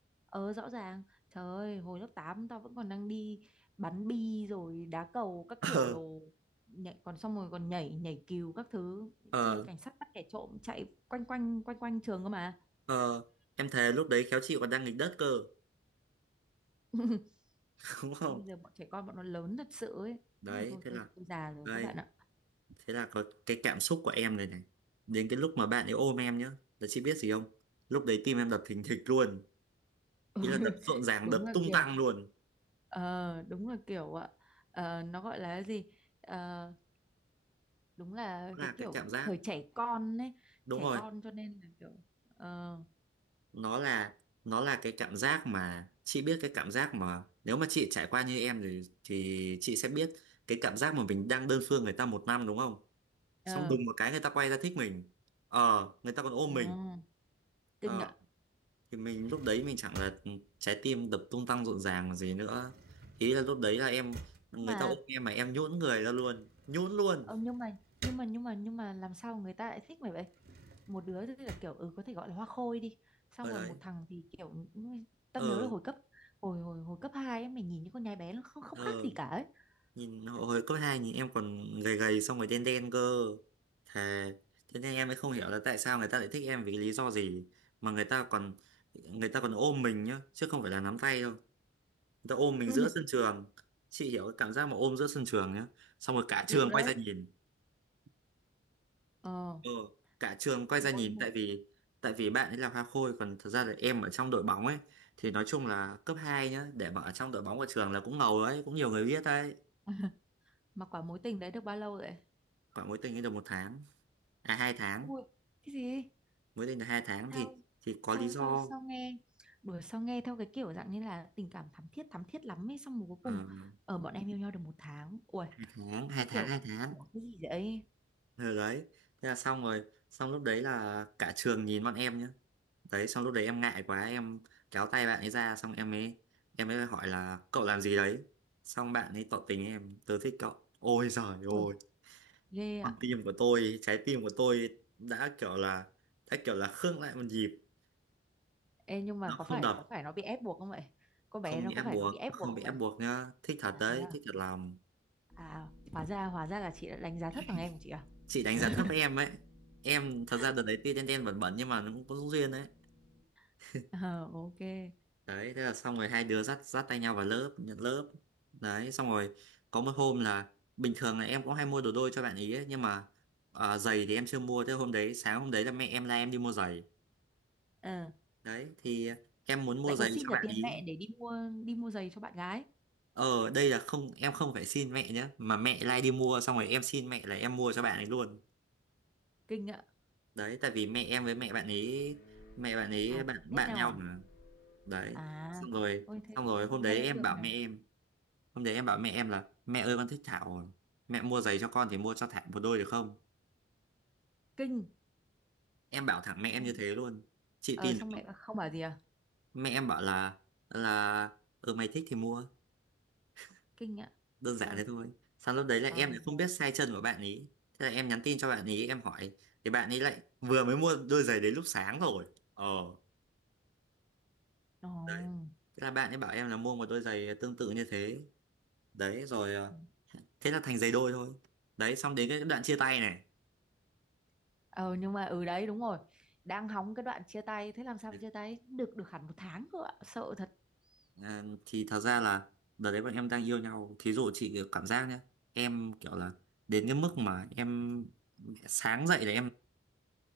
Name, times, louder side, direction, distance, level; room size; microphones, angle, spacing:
voice 1, 0.3-1.0 1.3-3.5 3.8-6.2 6.7-9.8 10.1-12.6 16.9-17.3 18.3-20.2 20.5-22.1 30.3-31.0 31.2-31.9 32.9-35.9 36.3-36.8 38.0-42.0 42.4-42.9 53.5-53.8 56.4-57.0 57.8-58.1 64.6-65.0 67.3-70.3 70.9-72.9 73.3-75.1 75.3-79.5 92.7-92.9 96.5-97.0 99.2-99.7 100.9-101.3 109.9-110.2 110.8-112.2 115.0-115.2 115.6-116.1 117.3-117.6 118.1-125.5 126.3-126.5 126.9-127.8 141.5-141.7 142.5-142.9 148.9-150.9 151.3-152.8 153.9-154.2 155.4-158.0 158.6-159.0 160.3-160.5 163.4-163.5 163.9-165.0 177.8-178.1 179.9-182.6 189.5-189.8 193.1-193.3 193.5-194.0 195.1-195.7 196.1-197.5 204.6-204.9 206.6-206.8 207.8-209.0 213.8-214.1 214.6-214.8 215.9-216.4 224.8-225.5 229.7-229.9 234.7-240.5 240.9-241.0, right 1 dB, 5° right, 0.4 m, -41 dB
voice 2, 5.6-6.0 9.3-9.7 12.9-13.2 13.6-15.5 17.8-18.4 20.4-21.1 21.7-22.0 22.9-24.6 25.1-27.5 27.9-29.4 30.4-32.3 38.6-39.3 40.7-41.0 43.5-44.1 44.5-50.2 50.5-52.8 53.5-55.1 55.5-56.7 57.9-58.1 58.9-62.7 63.2-64.2 64.5-67.3 73.4-73.8 75.4-75.7 78.8-79.1 80.0-83.4 83.9-84.4 84.7-87.5 87.8-88.6 88.9-91.4 92.2-93.5 93.9-95.7 96.0-97.3 99.6-99.9 100.2-101.6 102.0-109.6 112.8-113.9 114.4-115.1 116.6-117.5 117.9-118.7 123.3-123.7 125.8-127.0 128.4-128.9 129.2-129.9 130.2-132.3 132.9-134.4 134.7-136.2 136.6-138.3 138.8-140.6 140.8-141.7 142.8-144.7 145.0-145.9 146.3-147.6 149.2-149.8 151.5-152.2 152.4-154.8 157.3-157.7 158.3-159.3 159.8-162.7 163.6-163.9 165.3-168.1 168.6-170.5 170.8-173.1 173.5-176.8 178.5-179.2 179.5-180.8 183.2-188.4 190.4-192.2 192.6-194.2 194.9-195.2 195.6-196.1 196.4-197.8 198.6-200.7 201.1-203.2 205.9-207.2 207.6-208.2 209.5-210.4 210.7-211.3 211.6-212.5 213.4-213.5 214.4-215.1 215.4-217.5 217.8-219.3 219.6-222.3 222.6-223.0 225.1-225.3 225.8-228.3 228.9-229.7 230.1-231.4 231.8-233.2 238.1-238.2 241.2-242.4 242.8-245.2 245.6-246.4 246.7-248.1 248.4-249.5, right 6 dB, 85° right, 0.5 m, -34 dB
sound 1, 58.9-61.8 62.1-68.9 69.3-72.9, right 3 dB, 55° right, 0.8 m, -51 dB
sound 2, 155.3-163.2, left 1 dB, 10° left, 0.9 m, -58 dB
sound 3, 190.8-196.2, left 1 dB, 50° left, 1.2 m, -58 dB
13.0 x 4.8 x 3.9 m
head